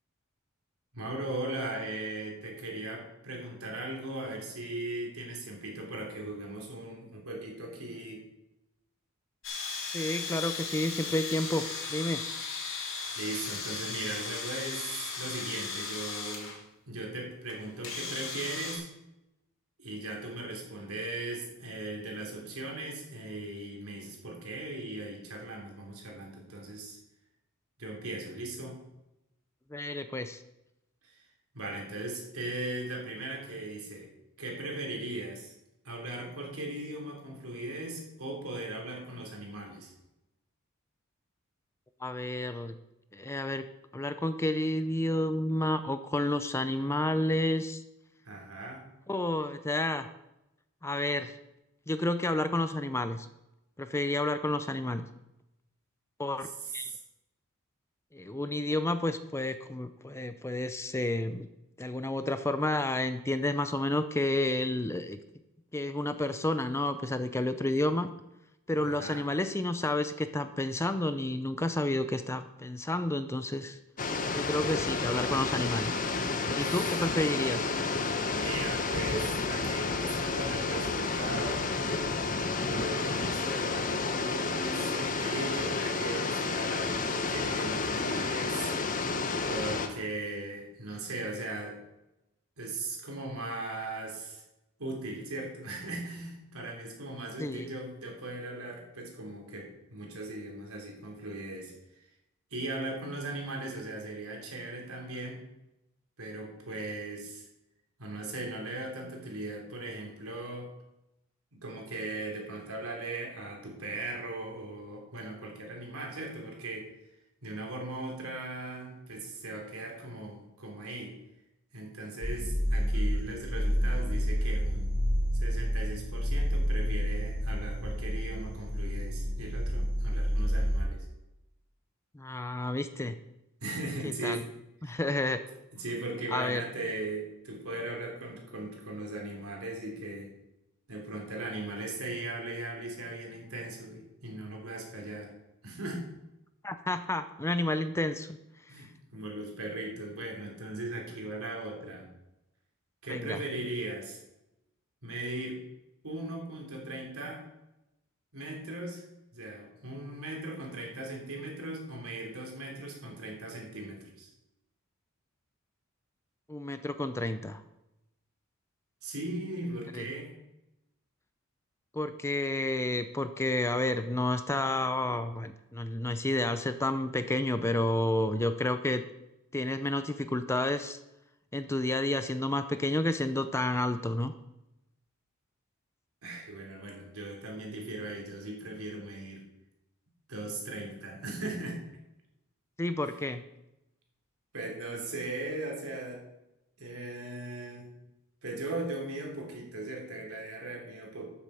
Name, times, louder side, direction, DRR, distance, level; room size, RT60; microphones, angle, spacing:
voice 1, 0.9-8.2 13.1-16.5 16.9-18.9 19.8-27.0 27.8-28.8 31.0-31.2 31.5-34.1 34.4-35.5 35.8-39.9 48.2-48.8 56.6-57.0 68.8-69.3 76.6-77.0 78.3-81.7 82.6-89.1 89.5-91.8 92.6-94.4 94.8-101.7 102.5-105.4 106.2-107.5 108.0-110.7 111.5-116.9 117.4-121.1 121.7-124.9 125.3-131.1 133.6-134.4 134.8-135.0 135.7-140.3 140.9-145.3 145.6-146.0 148.7-152.1 153.0-154.2 155.0-155.6 156.0-157.4 158.3-159.0 159.3-164.3 169.0-170.3 186.2-189.4 190.3-191.8 193.0-193.1 194.5-196.2 196.8-197.9 198.4-201.2, right 2 dB, 90° right, 0 dB, 3.2 m, -38 dB
sound 1, 9.4-16.6 17.5-17.6 17.8-18.8, left 4 dB, 65° left, 2.5 m, -36 dB
voice 2, 9.9-12.2 29.7-30.4 42.0-42.8 43.1-43.6 43.9-47.8 49.1-50.1 50.8-51.3 51.9-53.3 53.8-55.1 56.2-56.9 58.1-61.5 61.8-65.2 65.7-68.1 68.7-73.8 74.3-76.0 76.5-77.7 97.4-97.7 132.1-133.2 134.0-134.4 134.8-135.4 136.3-136.6 146.6-148.4 153.1-153.4 166.5-167.6 169.9-170.0 171.9-179.0 179.5-181.0 181.5-184.3 192.8-193.4, left 1 dB, 10° left, 10 dB, 0.5 m, -30 dB
sound 2, 74.0-89.9, left 4 dB, 40° left, 1.0 m, -31 dB
sound 3, 122.2-130.8, equal, 10° right, 4.3 m, -29 dB
12.0 x 7.3 x 4.9 m, 0.90 s
head